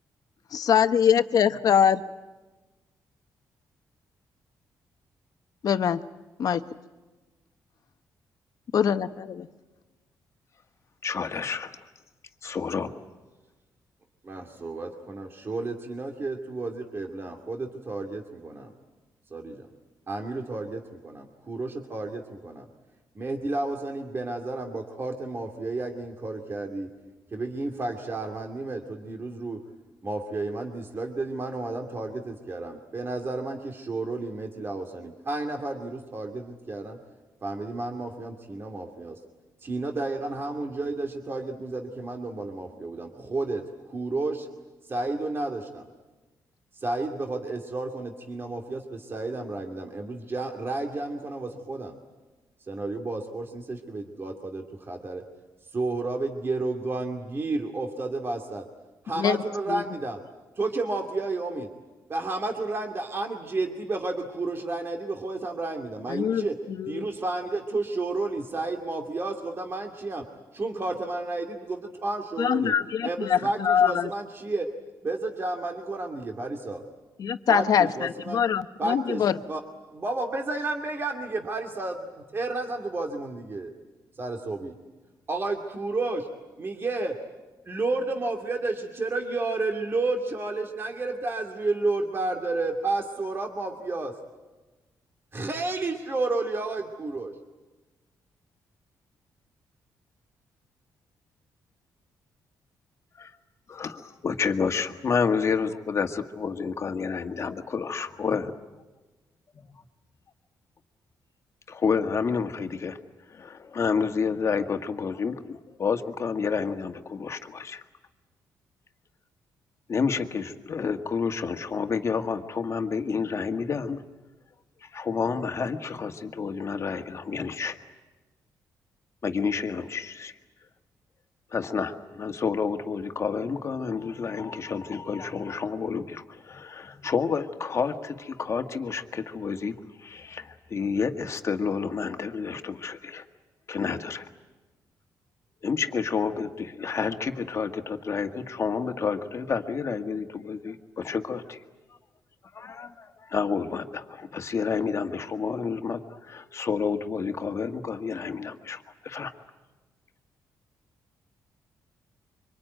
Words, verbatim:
سالی تختار ببند مایک برو نفر بعد. چالش سهراب. من صحبت کنم. شعله تینا که تو بازی قبلم خودتو تارگت میکنم سالی جان، امیر رو تارگت میکنم، کوروش رو تارگت میکنم. مهدی لواسانی به نظرم با کارت مافیایی اگه این کارو کردی که بگی این فک شهروندیمه، تو دیروز رو مافیایی من دیسلایک دادی، من اومدم تارگتت کردم. به نظر من که شورولی مهدی لواسانی، پنج نفر دیروز تارگتت کردن، فهمیدی من مافیام تینا مافیاست. تینا دقیقا همون جایی داشته تارگت میزدی که من دنبال مافیا بودم. خودت کوروش سعید رو نداشتم. سعید بخواد اصرار کنه تینا مافیاست، به سعیدم رای میدم. امروز جمع رای جمع میکنم واسه خودم. سناریو بازپرس نیستش که به گادفادر تو خطره. سهراب گروگانگیر افتاده وسط. همتون رو رای میدم. تو که مافیایی امید، به همتون رای میدم. امید جدی بخوای به کوروش رای ندی به خودت هم رای میدم. من میشه دیروز فهمیده تو شورولی سعید مافیاست، گفتم من چیم؟ چون کارت من ندید گفته تو هم شورولی. امروز فکتش واسه من چیه؟ بذار جمع‌بندی کنم دیگه پریسا. یه ساعت حرف زدی برو. برو. بابا بذار اینم بگم دیگه پریسا، تر نزن تو بازیمون دیگه. سر صبحی آقای کوروش میگه لرد مافیا داشته، چرا یار لرد چالش نگرفته از روی لرد برداره؟ پس سهراب مافیاست. خیلی شورولی آقای کوروش. اوکی باش، من امروز یه روز با دست تو بازی میکنم، یه رای میدم به کوروش. خوبه خوبه همینو میخوای دیگه. من امروز یه رای با تو بازی باز میکنم، یه رای میدم به کوروش تو بازی. نمیشه که کوروشان شما بگی آقا تو من به این رای میدم، شما هم به هر کی خواستین تو بازی من رای میدم. یعنی چی؟ مگه میشه همچین چیزی؟ پس نه، من سهراب تو بازی کاور میکنم. امروز رای میکشم زیر پای شما، شما برو بیرون. شما باید کارت دیگه کارتی باشه که تو بازی یه استدلال و منطقی داشته باشه دیگه، که نداره. نمیشه که شما هر کی به تارگتات رای داد شما به تارگتای بقیه رای بدی تو بازی. با چه کارتی؟ نه قربان برم. پس یه رای میدم به شما. امروز من سهراب تو بازی کاور میکنم، یه رای میدم به شما. بفهم.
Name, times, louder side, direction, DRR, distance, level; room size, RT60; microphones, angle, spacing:
voice 1, 0.5-2.0 5.6-6.0 6.4-6.6 8.7-9.5 59.1-59.4 59.7-59.8 66.1-67.1 72.4-74.1 77.2-79.4, left 8 dB, 60° left, 10 dB, 1.1 m, -23 dB
voice 2, 11.0-11.7 12.4-12.9 103.2-103.3 103.7-108.5 111.7-113.0 113.3-117.8 119.9-124.0 124.8-127.8 129.2-130.3 131.5-143.2 143.7-144.3 145.6-151.6 152.5-159.3, left 5 dB, 45° left, 7 dB, 1.8 m, -29 dB
voice 3, 14.2-18.7 19.3-19.7 20.1-22.7 23.2-26.9 27.3-29.6 30.0-37.0 37.4-39.2 39.6-43.6 43.9-44.5 44.9-45.9 46.8-52.0 52.7-55.2 55.7-58.6 59.0-60.2 60.6-61.7 62.1-66.5 66.9-70.3 70.5-72.7 73.0-74.7 75.0-76.8 77.5-78.4 78.8-79.6 79.9-83.7 84.2-84.8 85.3-86.3 86.6-87.2 87.7-94.1 95.3-97.3, right 2 dB, 35° right, 3 dB, 2.4 m, -31 dB
25.5 x 25.0 x 9.3 m, 1.2 s
cardioid pair, 105°, 7 cm